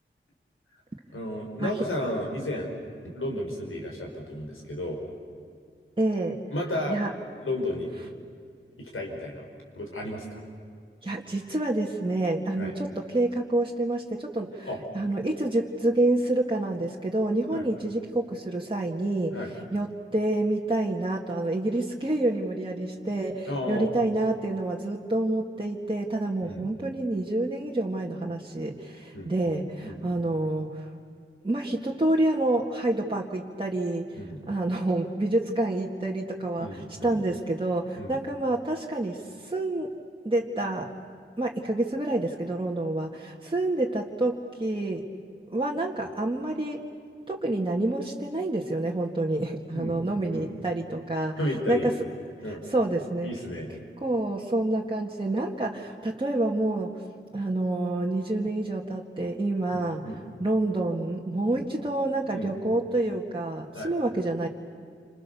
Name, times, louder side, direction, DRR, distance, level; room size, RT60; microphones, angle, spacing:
voice 1, 1.1-2.7 3.1-5.0 6.5-7.0 7.4-7.9 8.8-9.5 9.7-10.4 12.6-12.7 14.7-14.8 17.5-17.6 19.3-19.5 23.5-23.9 26.4-26.7 29.1-29.3 29.8-30.0 34.1-34.4 36.6-37.2 38.0-38.2 49.7-50.0 50.3-50.5 51.4-51.9 52.4-52.6 53.2-53.7 60.0-60.2 62.3-62.5 63.7-63.9, left 1 dB, 85° left, 0 dB, 5.6 m, -32 dB
voice 2, 6.0-6.4 6.9-7.1 11.0-14.7 14.9-19.4 19.7-30.9 31.4-34.2 34.5-39.9 40.2-40.9 41.4-45.1 45.5-46.8 47.3-51.4 51.7-51.9 52.5-53.3 54.0-57.0 57.3-60.0 60.4-64.5, right 2 dB, 25° right, -2 dB, 2.0 m, -28 dB
29.0 x 26.0 x 7.1 m, 2.2 s
wide cardioid pair, 65°, 21 cm